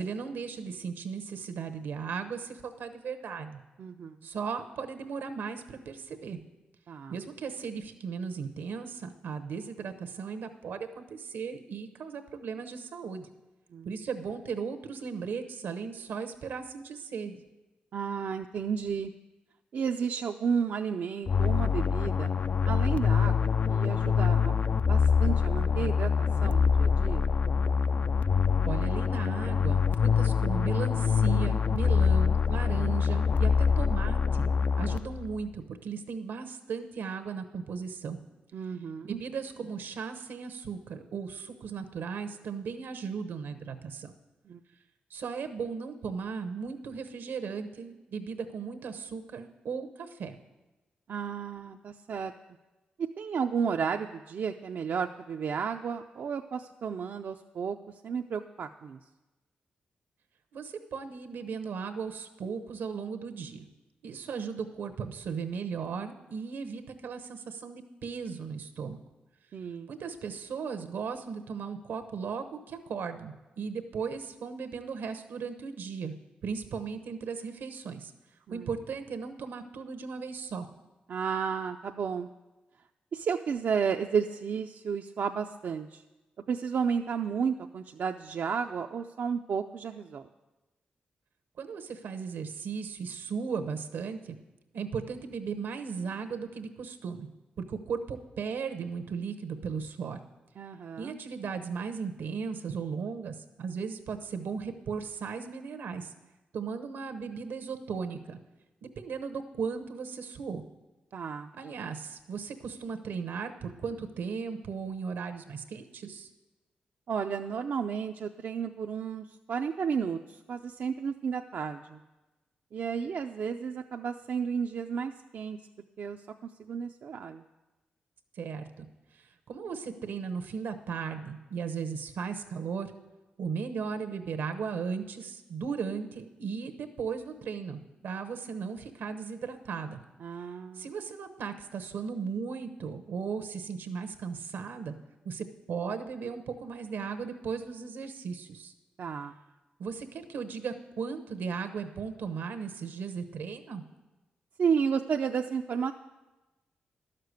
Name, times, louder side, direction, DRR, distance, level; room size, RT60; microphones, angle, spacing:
voice 1, 0.0-3.6 4.2-6.4 7.1-13.3 13.8-17.4 28.6-34.5 34.8-38.2 39.0-44.1 45.1-50.3 60.5-63.6 64.0-69.0 69.9-76.1 76.4-78.1 78.5-80.7 91.6-94.4 94.7-97.3 97.6-100.2 101.0-106.1 106.5-108.4 108.8-110.6 111.5-116.3 128.4-128.9 129.1-132.9 133.4-140.0 140.7-144.9 145.2-148.7 149.8-153.8, right 6 dB, 85° right, 7 dB, 1.0 m, -36 dB
voice 2, 3.8-4.2 6.9-7.2 13.7-13.9 17.9-19.1 19.7-22.3 22.7-24.6 24.9-27.3 38.5-39.2 44.5-44.6 51.1-52.3 53.0-57.8 58.0-59.0 69.5-69.9 78.5-78.7 81.1-82.3 83.1-86.0 86.5-90.3 100.6-101.2 111.1-111.5 117.1-122.0 122.7-125.6 126.0-127.4 140.2-140.9 149.0-149.3 154.6-155.9, right 6 dB, 70° right, 4 dB, 0.4 m, -32 dB
sound 1, 21.3-35.4, left 6 dB, 50° left, 0.3 m, -25 dB
12.0 x 6.7 x 8.1 m, 1.1 s
cardioid pair, 60°, 3 cm